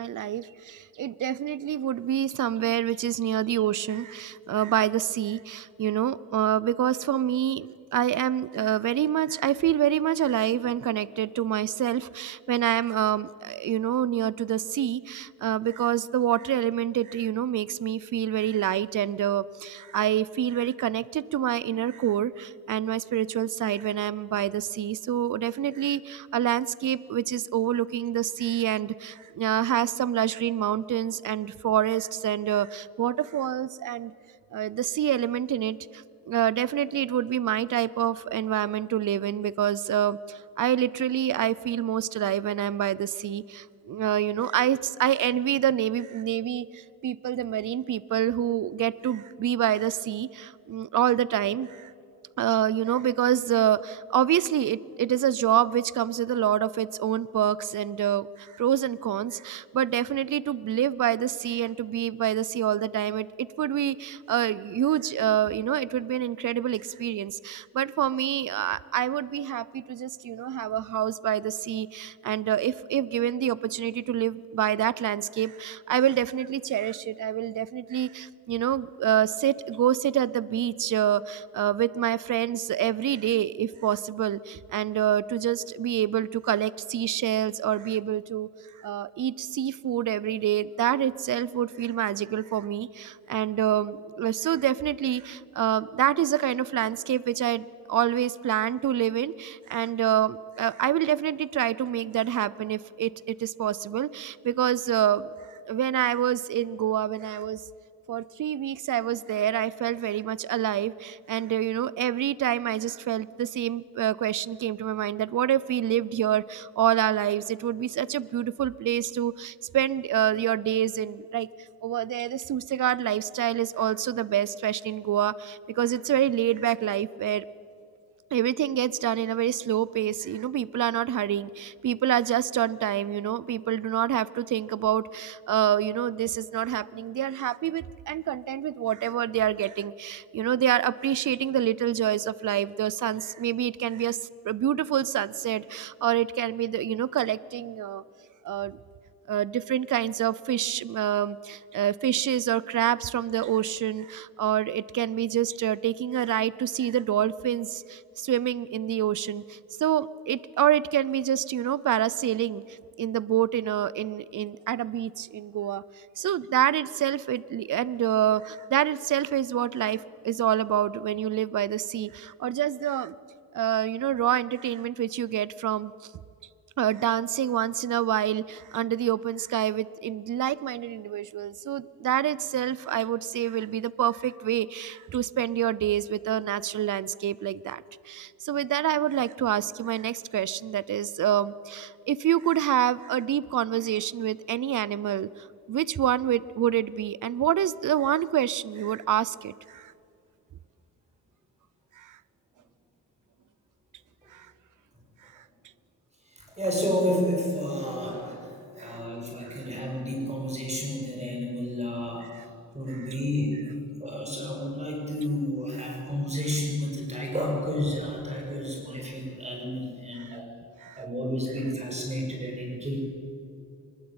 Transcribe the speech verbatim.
my life, it definitely would be somewhere which is near the ocean, uh, by the sea, you know, uh, because for me, I am uh, very much, I feel very much alive and connected to myself when I am, um, you know, near to the sea, uh, because the water element, it, you know, makes me feel very light, and uh, I feel very connected to my inner core and my spiritual side when I'm by the sea. So, definitely a landscape which is overlooking the sea and uh, has some lush green mountains and forests and uh, waterfalls and uh, the sea element in it. Uh, definitely it would be my type of environment to live in, because uh, I literally I feel most alive when I'm by the sea. Uh, you know, i i envy the navy navy people, the marine people who get to be by the sea mm, all the time. Uh, you know, because uh, obviously it, it is a job which comes with a lot of its own perks and uh, pros and cons, but definitely to live by the sea and to be by the sea all the time, it, it would be a huge, uh, you know, it would be an incredible experience. But for me, uh, I would be happy to just, you know, have a house by the sea, and uh, if if given the opportunity to live by that landscape, I will definitely cherish it. I will definitely, you know, uh, sit go sit at the beach, uh, uh, with my friends every day if possible, and uh, to just be able to collect seashells or be able to uh, eat seafood every day, that itself would feel magical for me. And um, so definitely, uh, that is the kind of landscape which I always plan to live in, and uh, uh, I will definitely try to make that happen if it, it is possible. Because uh, when I was in Goa, when I was for three weeks I was there, I felt very much alive. And uh, you know, every time I just felt the same uh, question came to my mind, that what if we lived here all our lives? It would be such a beautiful place to spend uh, your days in. Like over there, the Susegard lifestyle is also the best, especially in Goa, because it's a very laid back life where everything gets done in a very slow pace. You know, people are not hurrying, people are just on time. You know, people do not have to think about, uh, you know, this is not happening. They are happy with and content with whatever they are getting. You know, they are appreciating the little joys of life, the suns, maybe it can be a, s- a beautiful sunset, or it can be the, you know, collecting uh, uh, uh, different kinds of fish, um, uh, fishes or crabs from the ocean, or it can be just uh, taking a ride to see the dolphins swimming in the ocean. So it, or it can be just, you know, parasailing in the boat in a in in at a beach in Goa. So that itself, it and uh, that itself is what life is all about when you live by the sea. Or just the uh, you know, raw entertainment which you get from uh, dancing once in a while under the open sky with in like-minded individuals. So that itself, I would say, will be the perfect way to spend your days with a natural landscape like that. So with that, I would like to ask you my next question, that is, um, if you could have a deep conversation with any animal, which one would, would it be, and what is the one question you would ask it? Yeah, so if, if, uh, uh, if I could have a deep conversation with an animal, uh, what would it be? Uh, so I would like to have a conversation with the tiger, because uh, tiger is my favorite animal, and uh, I've always been fascinated and into.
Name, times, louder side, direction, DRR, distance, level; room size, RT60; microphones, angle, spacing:
voice 1, 0.0-34.1 34.5-51.9 52.4-88.5 88.8-107.6 108.1-121.5 121.8-127.4 128.3-144.2 144.4-148.0 148.4-148.8 149.3-165.8 166.2-173.1 173.5-175.9 176.8-199.9 202.0-202.2 204.3-204.5 208.8-209.0 209.5-209.6 212.3-212.4 213.0-213.1 220.8-221.0, right 11 dB, 55° right, 20 dB, 0.6 m, -27 dB
voice 2, 206.3-220.5 221.0-223.1, equal, 15° right, 0 dB, 6.5 m, -31 dB
23.5 x 21.0 x 8.9 m, 2.4 s
wide cardioid pair, 120°, 37 cm